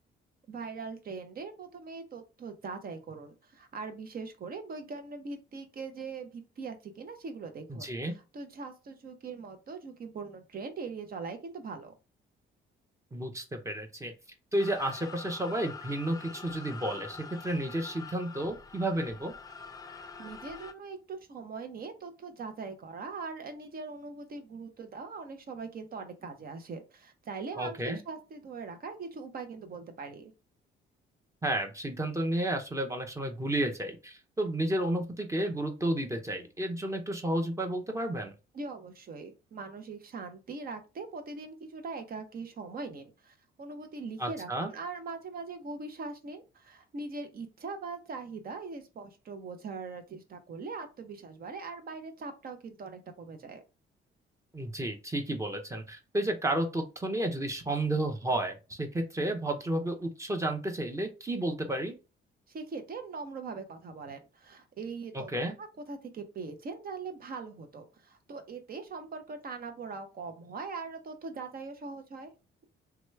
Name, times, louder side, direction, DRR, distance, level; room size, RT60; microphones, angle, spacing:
voice 1, 0.5-8.0 8.3-11.9 20.2-30.3 38.5-53.6 62.5-72.3, right 4 dB, 50° right, 7 dB, 0.7 m, -41 dB
voice 2, 7.7-8.1 13.1-14.1 14.5-19.3 27.6-28.0 31.4-38.3 44.2-44.7 54.5-61.9 65.1-65.5, right 1 dB, 15° right, 4 dB, 0.8 m, -32 dB
sound 1, 14.6-20.7, left 5 dB, 20° left, 0.4 m, -46 dB
3.0 x 2.3 x 3.2 m, 0.30 s
cardioid pair, 90°, 20 cm